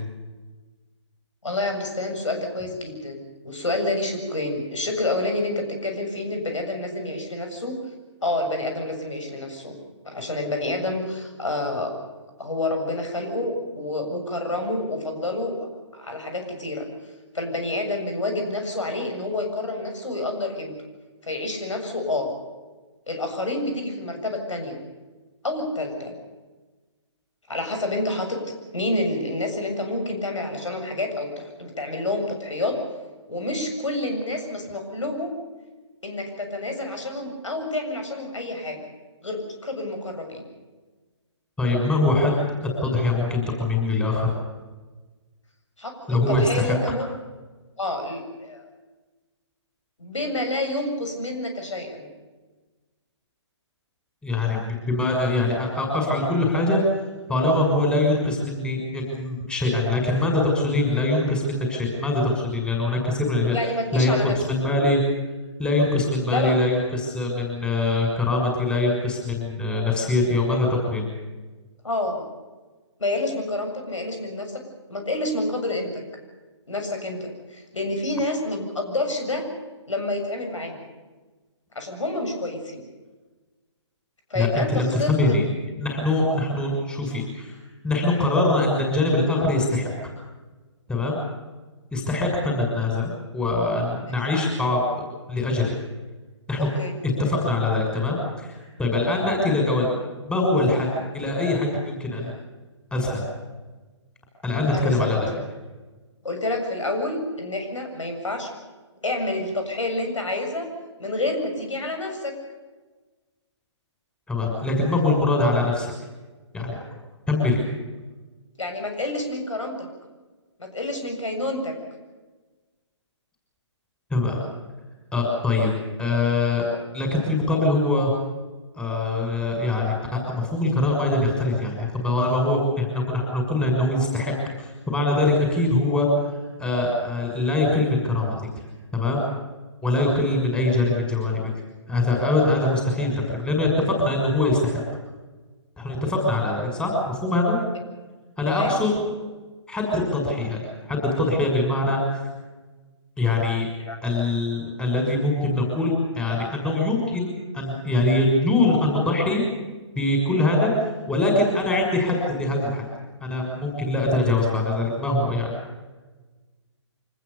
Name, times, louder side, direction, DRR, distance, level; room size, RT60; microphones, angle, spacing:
voice 1, 1.4-7.8 8.2-9.7 10.0-12.0 12.4-16.9 17.3-20.7 21.2-22.3 23.1-24.8 25.4-26.1 27.5-32.8 33.3-35.3 36.0-38.8 39.2-40.5 45.8-47.1 47.8-48.6 50.0-52.1 63.5-64.4 66.3-66.6 71.8-72.2 73.0-74.6 74.9-76.0 76.7-79.4 79.9-80.9 81.7-82.9 84.3-85.5 96.6-96.9 99.1-99.2 104.7-105.2 106.2-108.5 109.0-110.7 111.0-112.4 118.6-119.9 120.6-121.7 148.5-148.8 153.8-154.0, left 2 dB, 85° left, 5 dB, 7.3 m, -28 dB
voice 2, 41.6-42.4 42.8-44.3 46.1-46.8 54.2-56.8 57.3-63.6 63.9-65.0 65.6-71.0 84.3-85.4 85.8-87.5 87.8-89.9 90.9-91.2 91.9-94.8 95.3-95.8 96.5-96.7 97.2-99.9 100.2-100.9 101.1-102.3 102.9-103.2 104.4-105.3 114.3-115.9 116.5-116.8 117.3-117.6 124.1-124.4 125.1-125.7 126.0-126.7 126.9-128.1 128.8-134.3 134.6-136.1 136.6-138.3 138.9-139.2 139.8-141.5 141.9-144.8 145.8-147.6 148.4-148.9 149.7-152.2 153.2-153.7 154.0-159.4 159.9-160.7 161.1-162.8 163.2-165.5, left 2 dB, 5° left, 0 dB, 6.3 m, -23 dB
25.0 x 20.5 x 6.9 m, 1.3 s
figure-of-eight pair, 145°, 15 cm